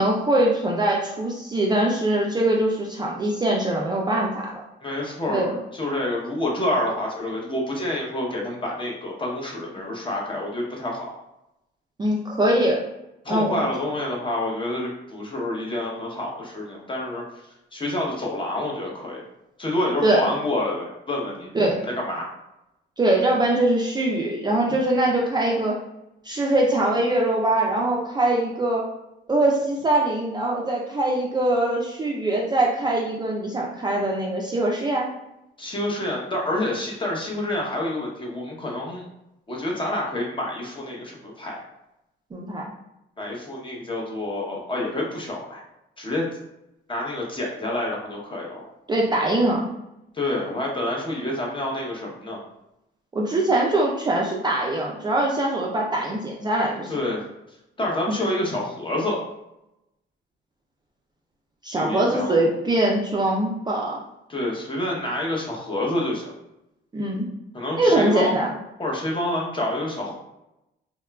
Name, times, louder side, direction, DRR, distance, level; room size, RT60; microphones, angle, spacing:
voice 1, 0.0-4.6 5.3-5.5 12.0-12.8 13.3-13.6 20.0-20.2 21.5-21.8 23.0-25.8 26.2-28.8 29.3-35.1 42.3-42.6 48.9-49.7 53.1-56.9 61.6-64.0 66.9-67.3 67.7-68.5, right 1 dB, 20° right, -2 dB, 0.4 m, -22 dB
voice 2, 4.8-11.1 13.2-17.2 17.7-19.2 19.6-22.3 35.6-39.0 39.5-41.6 43.2-45.6 46.0-46.3 46.9-48.6 50.1-52.4 56.9-57.2 57.8-59.2 61.7-62.4 64.3-66.3 67.5-68.4 68.8-70.2, left 1 dB, 25° left, -2 dB, 0.7 m, -28 dB
2.9 x 2.2 x 2.2 m, 0.88 s
cardioid pair, 90°, 20 cm